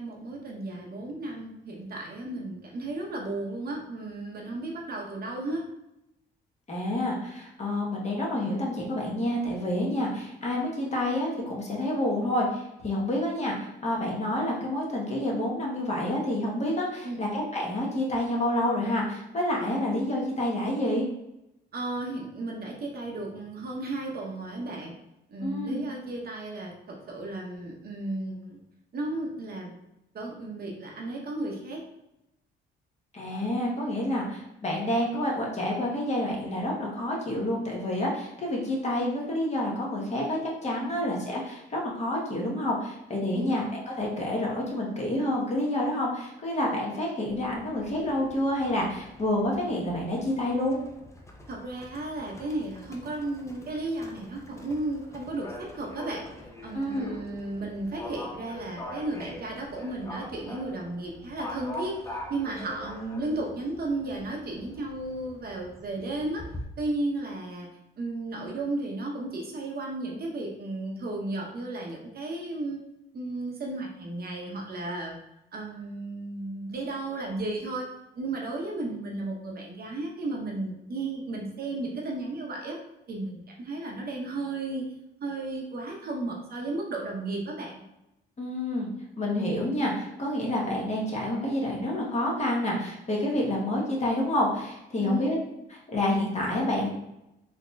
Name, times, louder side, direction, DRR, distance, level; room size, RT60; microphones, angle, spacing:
voice 1, 0.0-5.7 17.0-17.2 21.7-24.9 25.3-28.6 28.9-29.8 30.1-31.8 40.8-41.0 43.3-43.6 51.5-56.3 56.6-66.4 66.8-67.7 68.0-72.8 73.1-75.2 75.5-77.9 78.2-82.8 83.1-84.9 85.2-87.8 95.0-95.3, right 2 dB, 50° right, -1 dB, 0.8 m, -34 dB
voice 2, 6.7-21.0 25.4-25.8 33.1-50.8 56.7-57.1 88.4-88.9 89.2-95.4 95.7-96.9, left 1 dB, 35° left, -3 dB, 1.1 m, -28 dB
Livestock farm animals working animals, 47.3-66.6, left 1 dB, 15° left, 0.5 m, -44 dB
3.9 x 2.8 x 2.3 m, 0.88 s
cardioid pair, 90°, 20 cm